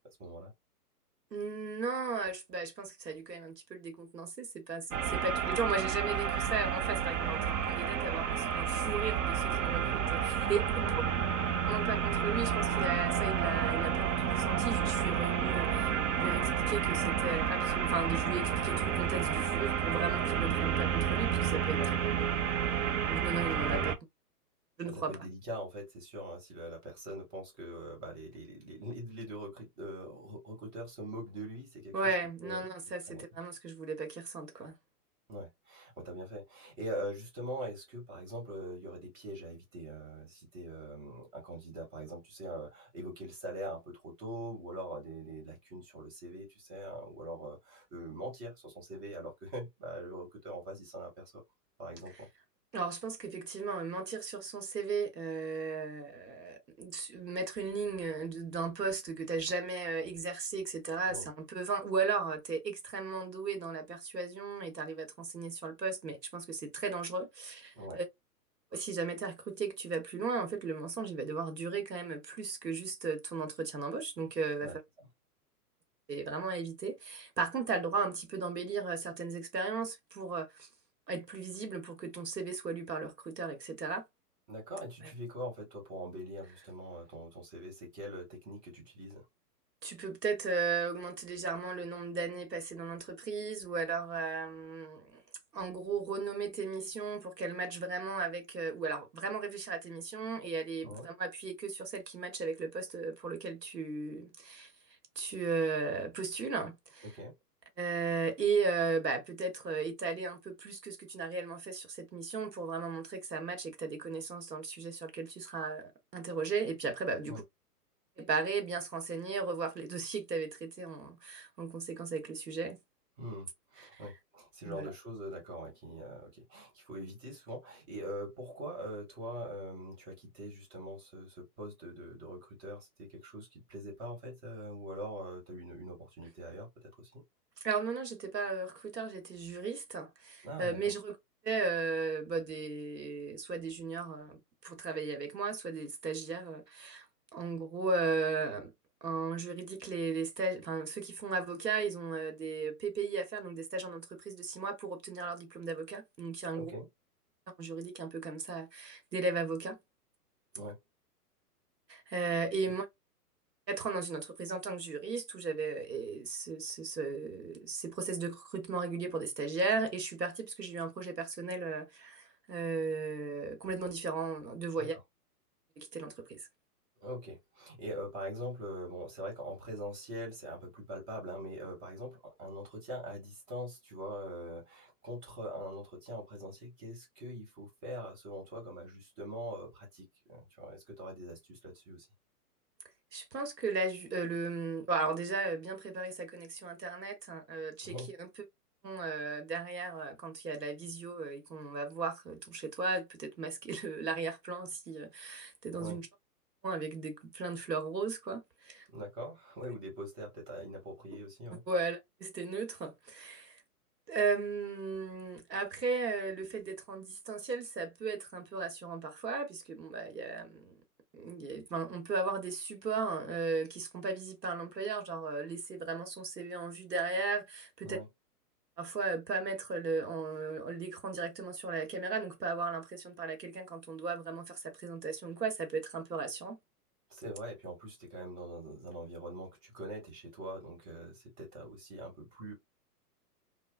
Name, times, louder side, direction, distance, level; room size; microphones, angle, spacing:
voice 1, 0.2-0.5 10.8-10.9 21.7-21.9 23.7-24.0 24.9-32.1 32.4-32.6 33.1-33.2 35.3-51.4 51.8-52.3 61.1-61.3 67.7-68.0 74.6-74.8 84.5-89.2 100.8-101.1 107.0-107.4 117.3-117.4 123.2-137.2 140.4-140.9 156.5-156.9 160.5-160.8 162.7-162.8 174.8-174.9 177.0-192.1 197.8-198.1 205.8-206.0 208.9-211.6 227.8-228.1 237.1-242.5, equal, 30° right, 1.5 m, -43 dB
voice 2, 1.3-11.0 11.7-15.9 16.2-21.8 23.1-23.9 24.8-25.1 31.9-34.8 52.7-68.1 68.7-74.7 76.1-80.7 81.1-84.0 89.8-95.2 95.5-104.7 105.2-107.1 107.8-117.4 118.2-122.8 123.9-124.0 124.6-124.9 137.6-141.1 141.4-147.1 147.3-148.7 149.0-156.7 157.6-159.8 161.9-162.8 163.7-175.0 175.8-176.4 193.1-198.3 198.8-206.1 206.6-208.9 211.5-213.6 214.1-220.8 221.1-228.0 228.8-236.6, right 4 dB, 90° right, 1.1 m, -36 dB
sound 1, 4.9-24.0, right 8 dB, 50° right, 0.6 m, -30 dB
3.3 x 2.1 x 2.3 m
hypercardioid pair, 125°, 48 cm